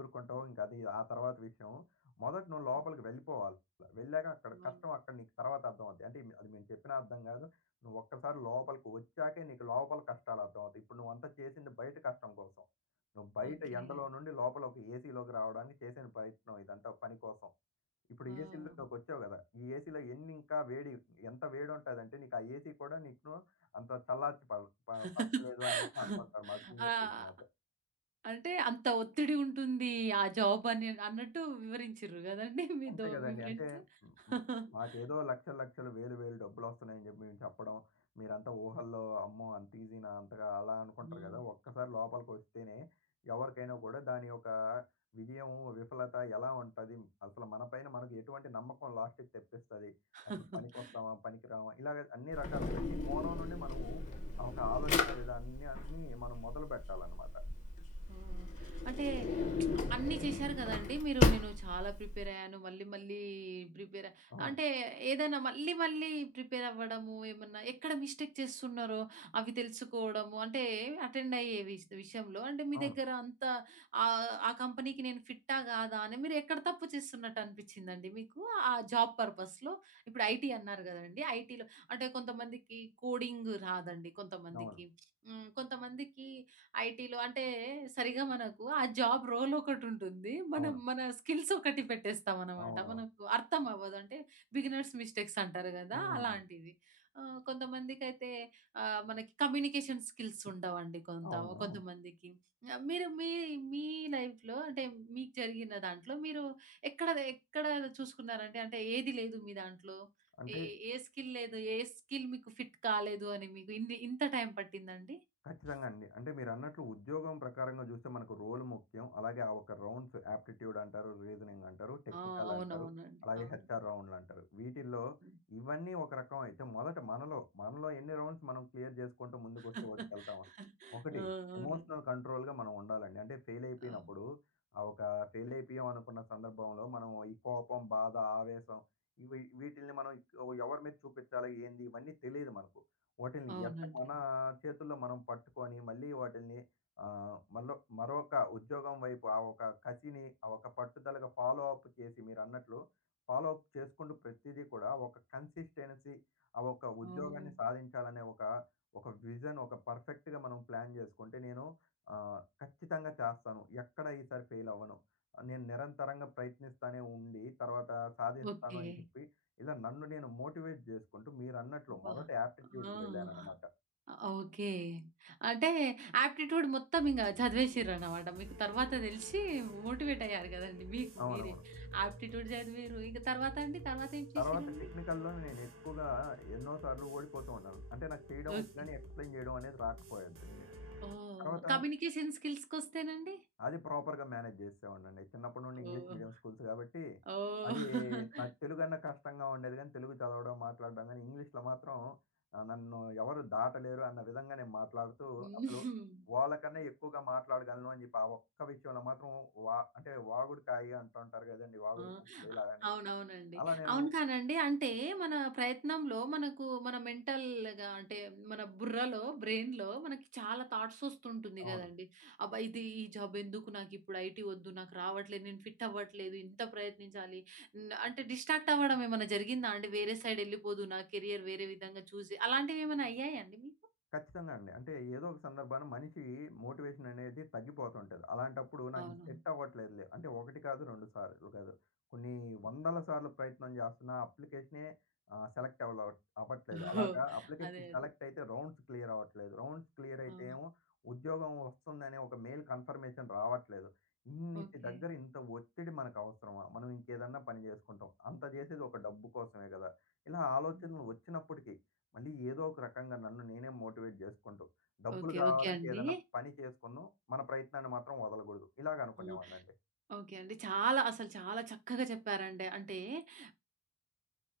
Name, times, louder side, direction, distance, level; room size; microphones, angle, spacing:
voice 1, 0.0-1.8 2.2-7.5 7.8-12.6 13.1-17.5 18.2-23.4 23.7-26.9 27.2-27.3 32.9-34.4 34.7-37.8 38.2-42.9 43.2-44.8 45.1-49.9 50.5-54.0 54.4-57.3 64.3-64.6 72.7-72.9 84.5-84.8 90.5-90.8 92.6-93.0 95.9-96.4 101.2-101.8 110.4-110.7 115.4-122.9 123.2-125.2 125.5-130.4 130.9-131.3 131.5-134.4 134.7-138.8 139.2-142.7 143.2-146.6 147.0-152.9 153.3-156.2 156.5-158.6 159.0-161.7 162.1-165.0 165.3-169.3 169.6-173.6 181.2-181.6 184.4-190.7 191.4-191.8 193.6-197.2 197.6-202.1 202.5-205.8 206.3-212.8 213.5-214.1 221.6-221.9 234.1-241.8 242.1-244.9 245.3-250.7 251.0-253.9 254.3-259.9 260.3-261.8 262.1-264.7 265.0-269.7, left 5 dB, 80° left, 0.6 m, -41 dB
voice 2, 13.4-14.0 18.3-18.8 25.0-27.3 28.2-33.8 34.3-34.9 41.0-41.4 50.1-50.9 58.1-59.4 59.9-84.9 85.2-96.7 97.2-98.5 98.7-102.4 102.6-110.1 110.5-115.2 122.1-123.5 129.7-130.3 130.6-131.8 133.8-134.0 143.5-143.9 157.0-157.5 168.4-169.0 171.9-172.3 172.7-173.5 174.1-181.5 181.9-184.3 184.6-184.9 188.5-188.9 191.0-193.4 195.8-196.3 197.3-198.5 205.4-206.2 212.0-212.5 212.8-233.7 238.9-239.4 246.7-247.2 247.6-248.0 250.3-250.5 254.5-255.0 260.7-260.8 265.1-266.2 269.2-269.4 270.1-273.5, right 4 dB, 40° right, 0.4 m, -38 dB
Drawer open or close, 52.3-62.3, left 3 dB, 35° left, 0.5 m, -36 dB
sound 1, 176.9-191.2, right 1 dB, 75° right, 0.6 m, -50 dB
3.2 x 2.3 x 4.2 m
head